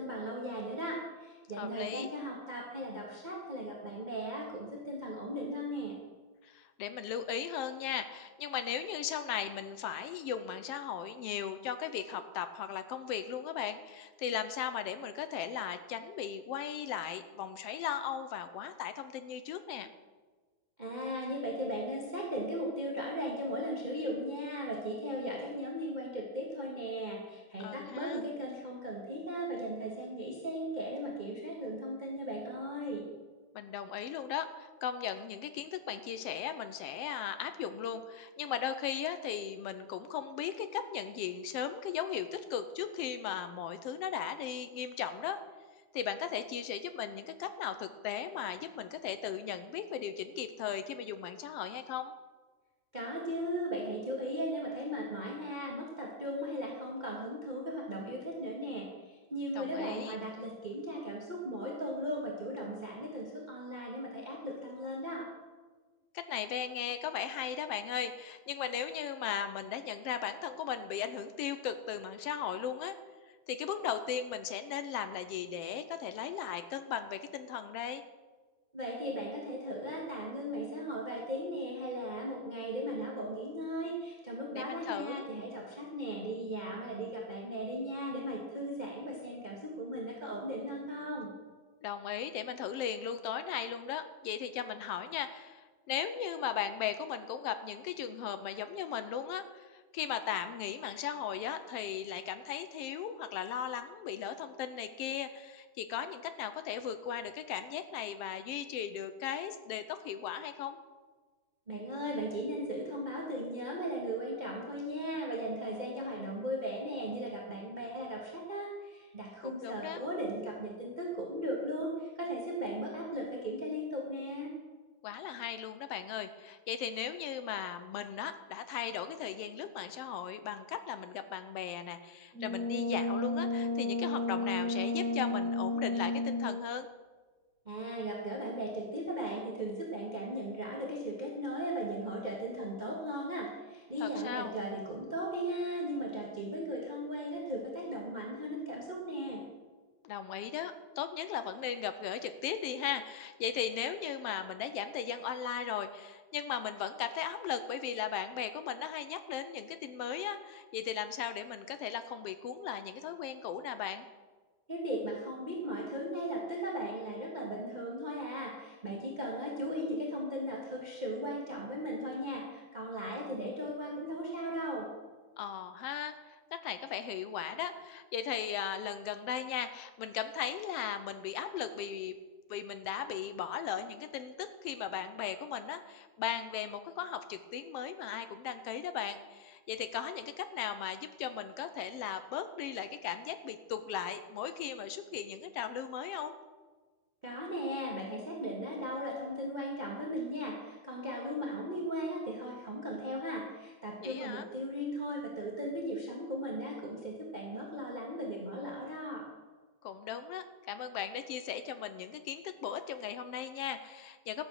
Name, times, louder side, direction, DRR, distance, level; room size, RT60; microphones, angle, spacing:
voice 1, 0.0-5.9 20.8-33.0 52.9-65.3 78.7-91.3 111.7-124.5 137.6-149.4 164.7-174.9 197.2-209.2, equal, 20° right, -3 dB, 1.5 m, -37 dB
voice 2, 1.6-2.1 6.4-19.9 27.6-28.2 33.5-45.4 45.9-52.1 59.5-60.2 66.1-73.0 73.5-78.0 84.5-85.3 91.8-110.8 119.4-120.0 125.0-136.9 144.0-144.6 150.0-164.1 175.4-182.2 182.5-196.4 204.0-204.5 209.8-214.4, left 9 dB, 75° left, 10 dB, 1.5 m, -37 dB
Brass instrument, 132.3-136.7, left 2 dB, 40° right, 1.2 m, -32 dB
12.5 x 8.5 x 6.5 m, 1.3 s
omnidirectional pair, 3.4 m